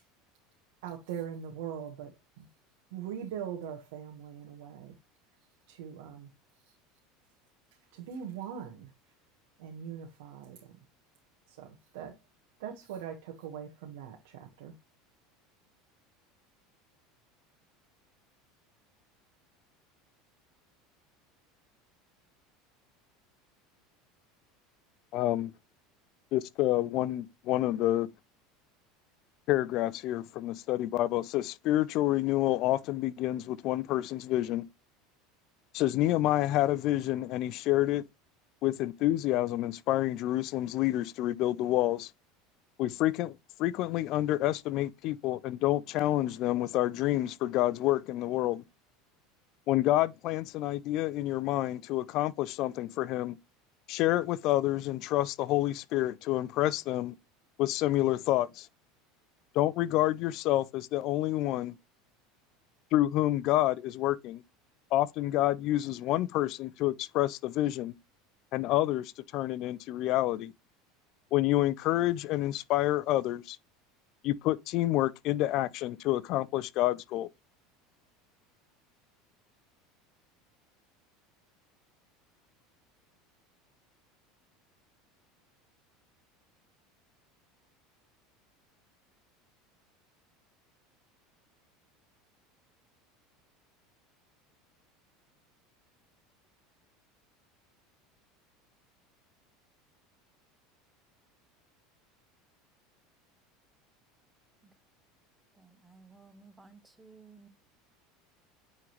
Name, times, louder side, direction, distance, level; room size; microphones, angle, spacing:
voice 1, 0.8-2.1 2.4-2.5 2.9-4.9 5.7-6.3 7.9-8.9 9.6-10.6 11.6-12.1 12.6-14.7, right 8 dB, 80° right, 1.3 m, -41 dB
voice 2, 25.1-25.5 26.3-28.1 29.5-34.7 35.7-38.0 38.6-42.1 42.8-48.6 49.7-53.4 53.9-57.1 57.6-58.7 59.5-61.8 62.9-64.4 64.9-67.9 68.5-70.5 71.3-73.6 74.2-77.3, left 15 dB, 55° left, 0.4 m, -28 dB
voice 3, 105.6-107.5, right 4 dB, 5° right, 0.8 m, -56 dB
9.0 x 3.8 x 3.1 m
supercardioid pair, 130°, 0 cm